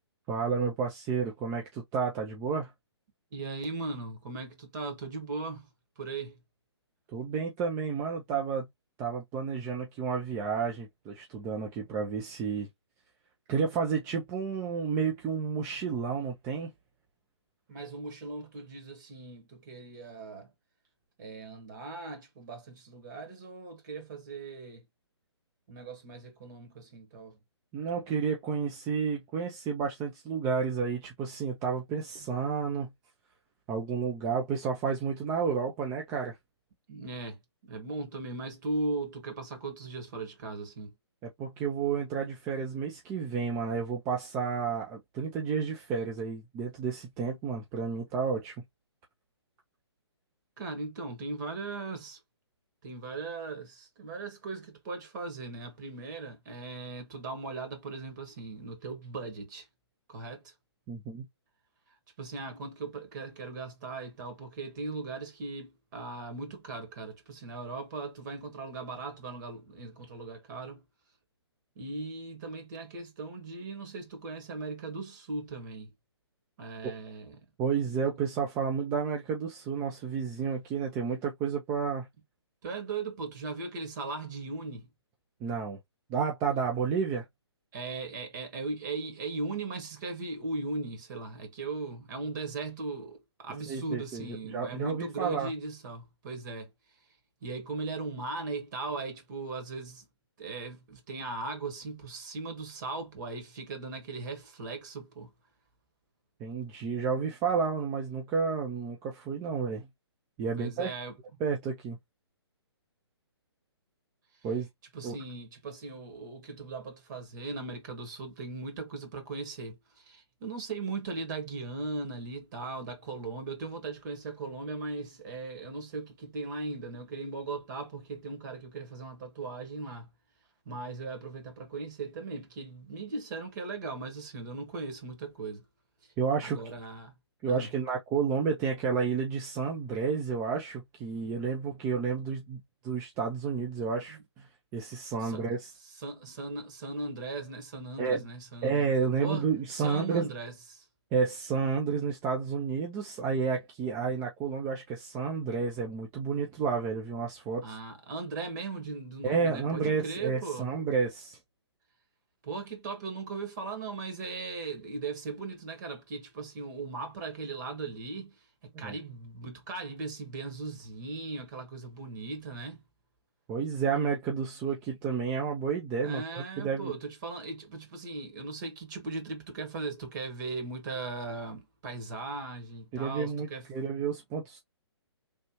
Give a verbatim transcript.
Fala, meu parceiro, como é que tu tá? Tá de boa? E aí, mano, como é que tu tá? Eu tô de boa por aí. Tô bem também, mano. Tava, tava planejando aqui uma viagem, tô estudando aqui pra ver se. Queria fazer tipo um meio que um mochilão, não tem? Mas o mochilão que tu diz assim, tu queria é, andar, tipo, bastantes lugares, ou tu queria fazer um negócio mais econômico assim e tal? Não, eu queria conhecer, conhecer bastantes lugares aí. Tipo assim, eu tava pensando algum lugar. O pessoal faz muito na Europa, né, cara? É, é bom também, mas tu, tu quer passar quantos dias fora de casa, assim? É porque eu vou entrar de férias mês que vem, mano. Eu vou passar trinta dias de férias aí. Dentro desse tempo, mano, pra mim tá ótimo. Cara, então, tem várias, tem várias, tem várias coisas que tu pode fazer, né? A primeira é tu dar uma olhada, por exemplo, assim, no teu budget, correto? Uhum. Tipo assim, ah, quanto que eu pre- quero quero gastar e tal, porque tem lugares que ah, é muito caro, cara. Tipo assim, na Europa tu vai encontrar lugar barato, vai lugar, encontrar lugar caro. E também tem a questão de, não sei se tu conhece a América do Sul também. É, Pois é, o pessoal fala muito da América do Sul, nosso vizinho aqui, né? Tem muita coisa pra. tu é doido, pô, tu já viu aquele salar de Uyuni? Não. Ah, tá, da Bolívia? É, é, é, é, é, é Iune, mas se escreve Uyuni, sei lá. É que eu, é um deserto Sei, sei, absurdo, sei. assim, Já, é já ouvi muito grande falar. de sal. Pois é. E aí, como ele era um mar, né, e tal, aí, tipo, às vezes é, tem a água, assim, por cima do sal, pô, aí fica dando aquele reflexo, pô. Entendi, já ouvi falar, mano, mas nunca, nunca fui, não, velho. E é bem Pois perto, é, bem perto aqui. Pois. tipo o- assim, tipo assim, o, o que tu dá pra tu fazer na América do Sul tem muita coisa pra conhecer. Eu não sei muito ali da Guiana ali e tal, da Colômbia. Eu tenho vontade de conhecer a Colômbia, mas é, eu não sei o que que tem lá ainda, né? Eu queria ir em Bogotá porque tem um cara que eu queria fazer uma tatuagem lá. Mas eu ia aproveitar pra conhecer também, porque me disseram que é legal, mas assim, eu não conheço muita coisa. Eu acho que, Agora, eu acho ah, que na Colômbia tem aquela ilha de San Andrés, eu acho, que eu lembro que eu lembro dos, dos Estados Unidos, eu acho. Esse San Sa- Andrés. San, San, San Andrés, né? San Andres, É, né? San Andres. é, eu lembro Pô, do San San Andrés. Andrés. É San Andrés nos Estados Unidos, aí é aqui, aí na Colômbia eu acho que é San Andrés, é muito bonito lá, velho, eu vi umas fotos. Ah, André mesmo de, do É, nome, né? Pode Andrés, crer, é San pô. Andrés. Pô, que top, eu nunca ouvi falar, não, mas é. E deve ser bonito, né, cara? Porque, tipo assim, o mar pra aquele lado ali é É. cari... muito Caribe, assim, bem azulzinho, aquela coisa bonita, né? Pois é, a América do Sul aqui também é uma boa ideia, mano. Tanto que É, pô, deve. eu tô te falando, e, tipo, tipo assim, eu não sei que tipo de trip tu quer fazer, se tu quer ver muita paisagem e Queria ver tal, se tu muito, quer. queria ver os pontos.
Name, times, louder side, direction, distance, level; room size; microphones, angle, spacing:
voice 1, 0.3-2.7 7.1-8.7 9.0-12.7 13.5-16.7 27.7-32.9 33.7-36.3 41.4-48.5 60.9-61.3 77.6-82.1 85.4-85.8 86.1-87.2 93.7-95.5 106.4-109.9 110.4-110.9 111.4-112.0 114.4-114.7 115.0-115.2 136.2-136.6 137.4-144.5 144.7-145.7 148.0-148.2 148.6-150.3 151.1-157.7 159.2-161.4 168.8-169.0 173.5-176.9 182.9-184.6, right 6 dB, 20° right, 0.6 m, -31 dB
voice 2, 3.3-5.7 6.0-6.4 17.7-20.5 21.2-24.8 25.7-27.4 36.9-40.9 50.6-52.2 52.8-59.7 60.1-60.5 62.2-70.8 71.7-75.9 76.6-77.5 82.6-84.9 87.7-96.7 97.4-100.1 100.4-105.3 110.6-111.2 114.9-130.1 130.6-135.6 136.4-137.2 137.5-137.7 144.1-144.2 145.2-145.4 146.0-148.8 149.2-150.8 157.6-160.7 162.4-168.4 168.6-172.8 176.0-183.7, right 3 dB, 45° right, 1.7 m, -38 dB
3.4 x 2.5 x 2.9 m
figure-of-eight pair, 130°, 14 cm